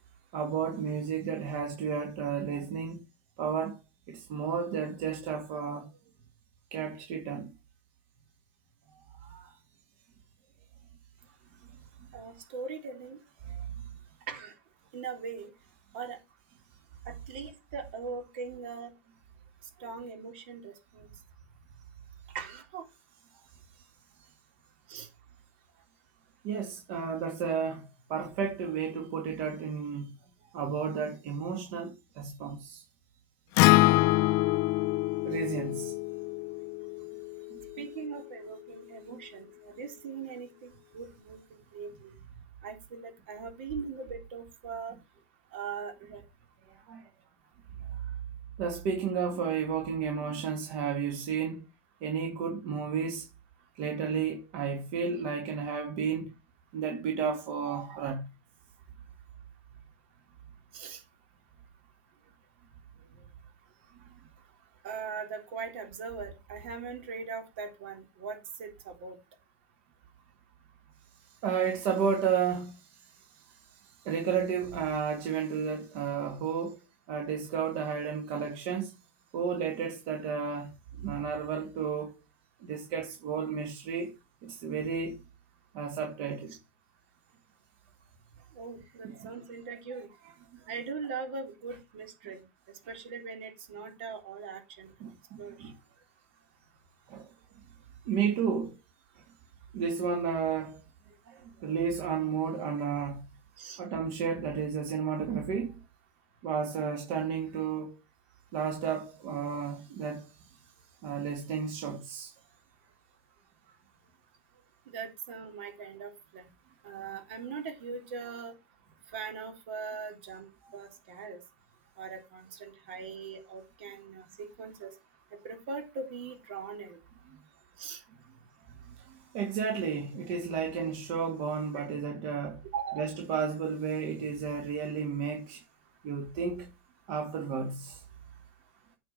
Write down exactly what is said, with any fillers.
about music that has to have uh, listening power. It's more than just of a capture done. Uh, storytelling in a way, or at least the evoking a strong emotion response. Yes, uh, that's a perfect way to put it out in about that emotional response. Reasons. Speaking of evoking emotions, have you seen anything good movie lately? I feel like I have been in a bit of a uh, rut. The speaking of uh, evoking emotions, have you seen any good movies lately? I feel like I have been in that bit of uh, rut. Uh, the Quiet Observer. I haven't read of that one. What's it about? Uh, it's about uh, recreative uh, achievement to that uh, who uh, discovered the hidden collections, who letters that uh, novel to discuss whole mystery. It's very uh, subtitle. Oh, that sounds intriguing. I do love a good mystery, especially when it's not uh, all action and exploration. Me too. This one uh, release on mode on uh, Atom Shade, that is a cinematography, was uh, stunning to last up uh, that uh, listing shots. That's uh, my kind of flick. Uh, I'm not a huge uh, fan of uh, jump uh, scares or a constant high outcan uh, sequences. I prefer to be drawn in. Exactly, it is like an show born, but is it the best possible way? It is uh, really makes you think afterwards.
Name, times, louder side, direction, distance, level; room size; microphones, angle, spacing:
voice 1, 0.3-3.0 3.4-3.8 4.1-5.9 6.7-7.5 9.2-9.5 13.5-13.6 26.4-30.1 30.5-32.8 35.2-35.9 37.5-37.6 46.9-47.1 47.9-48.1 48.6-51.7 52.0-53.2 53.8-56.3 56.7-58.3 71.4-73.0 73.3-73.4 74.0-76.8 77.1-78.9 79.3-80.7 81.0-82.1 82.6-84.1 84.4-85.2 85.7-86.5 89.0-89.3 95.0-95.7 97.1-97.3 98.1-98.8 99.7-100.8 101.3-103.2 103.8-105.8 106.4-108.0 108.5-110.3 111.0-112.3 129.3-132.6 133.0-135.6 136.0-136.7 137.1-138.0, right 6 dB, 55° right, 2.4 m, -32 dB
voice 2, 12.1-13.2 14.3-14.5 14.9-15.5 15.9-16.2 17.1-18.9 19.8-21.1 22.3-22.9 24.9-25.1 37.8-41.4 41.7-42.1 42.6-44.9 45.5-46.2 60.7-61.0 64.8-69.2 88.5-90.1 90.7-92.5 92.9-95.7 103.6-103.8 114.9-116.5 116.8-118.6 119.1-121.4 122.0-124.9 125.4-127.0 127.8-128.0 131.7-131.9 132.7-133.1, right 5 dB, 70° right, 3.9 m, -40 dB
Acoustic guitar, 33.6-37.8, left 19 dB, 50° left, 0.6 m, -25 dB
8.9 x 5.9 x 6.8 m
supercardioid pair, 155°, 6 cm